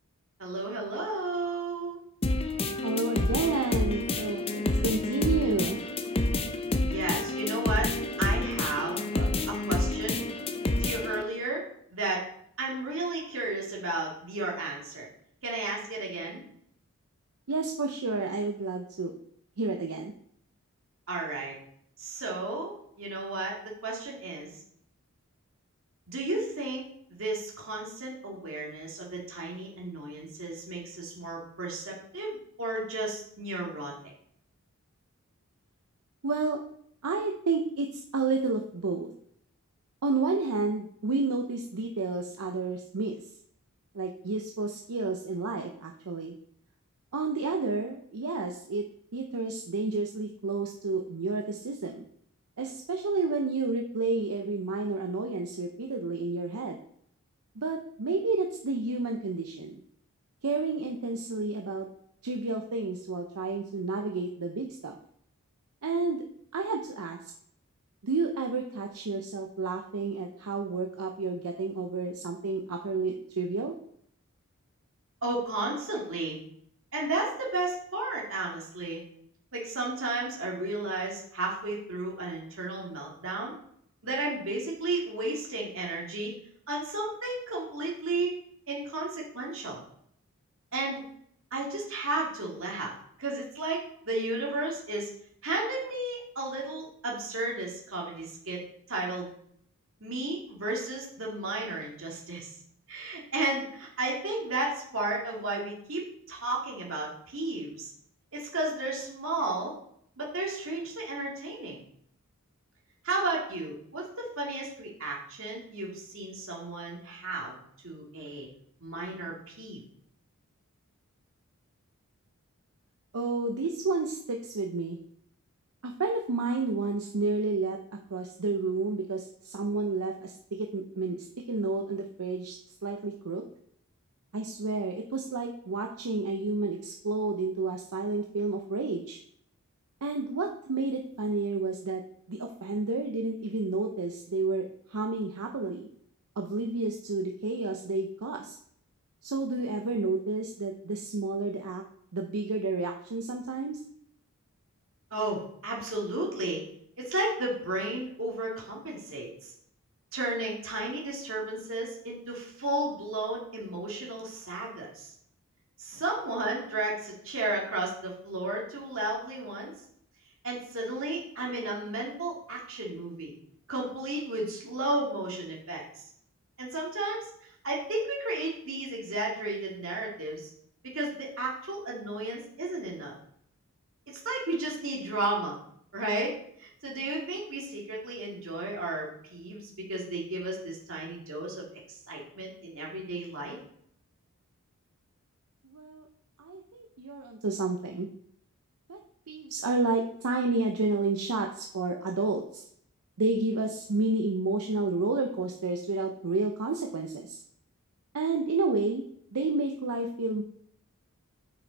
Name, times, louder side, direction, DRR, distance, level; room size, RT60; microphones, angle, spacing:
voice 1, 0.4-2.0 6.9-7.9 8.2-10.2 10.8-11.6 11.9-12.2 12.6-15.1 15.4-16.4 21.1-21.6 22.0-24.5 26.1-34.1 75.2-76.4 76.9-79.0 79.5-83.5 84.0-86.3 86.7-88.3 88.7-89.8 90.7-91.0 91.5-92.9 93.2-93.8 94.0-95.1 95.4-98.6 98.9-99.3 100.0-102.5 102.9-107.9 108.3-109.7 110.2-111.8 113.0-117.6 117.8-118.5 118.8-119.8 155.1-156.7 157.0-159.5 160.1-165.1 165.8-169.7 170.4-173.3 173.7-176.0 176.6-177.3 177.6-180.5 180.9-183.2 184.1-185.6 185.9-186.3 186.6-193.6, right 2 dB, 60° right, -2 dB, 2.4 m, -33 dB
sound 1, 2.2-11.2, left 2 dB, 25° left, 0.5 m, -29 dB
voice 2, 2.8-5.8 17.5-19.1 19.6-20.1 36.2-36.6 37.0-39.1 40.0-43.2 43.9-46.3 47.1-48.8 49.1-52.0 52.6-56.8 57.6-59.8 60.4-61.9 62.2-65.0 65.8-66.2 66.5-67.2 68.0-73.8 123.1-125.0 125.8-133.4 134.3-139.2 140.0-142.0 142.3-145.9 146.4-148.6 149.2-151.8 152.1-153.8 195.7-196.1 196.4-198.1 198.9-199.0 199.3-202.6 203.2-207.4 208.1-209.0 209.3-210.4, right 3 dB, 85° right, 3 dB, 0.7 m, -30 dB
8.7 x 6.0 x 4.1 m, 0.66 s
head